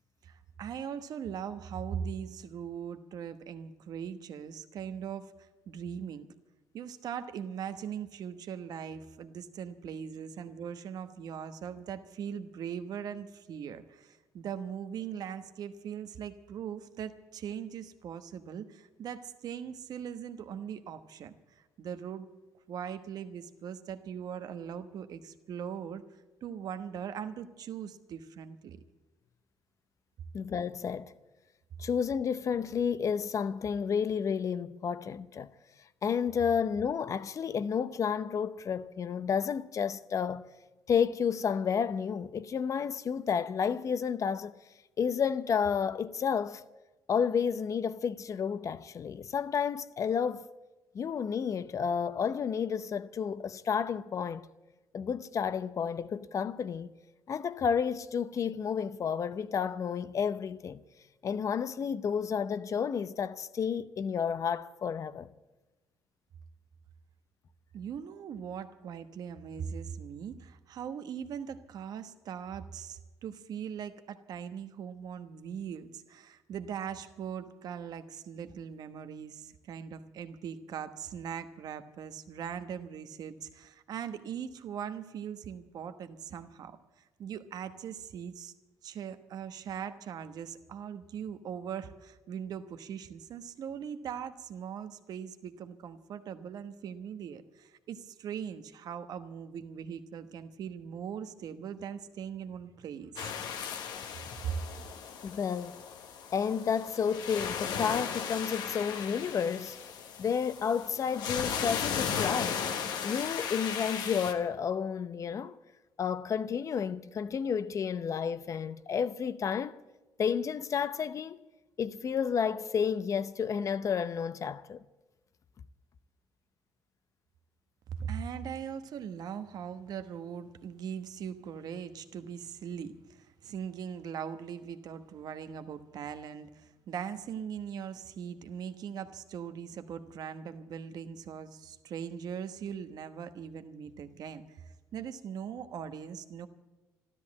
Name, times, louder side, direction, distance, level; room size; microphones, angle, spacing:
voice 1, 0.2-6.3 6.7-22.3 22.7-26.0 26.4-28.8 67.7-86.8 87.2-88.5 88.8-103.3 104.4-104.5 128.0-146.5, right 8 dB, 65° right, 1.1 m, -40 dB
voice 2, 30.3-31.1 31.8-35.5 36.0-40.5 40.9-44.5 45.0-46.6 47.1-50.5 50.9-54.4 54.9-56.9 57.3-60.8 61.2-65.3 105.2-105.8 106.3-109.8 110.2-112.7 113.0-115.6 116.0-119.8 120.2-121.4 121.8-124.8, left 7 dB, 45° left, 0.7 m, -31 dB
sound 1, 103.2-114.3, left 7 dB, 75° left, 1.3 m, -36 dB
13.0 x 13.0 x 8.5 m
cardioid pair, 85°, 7 cm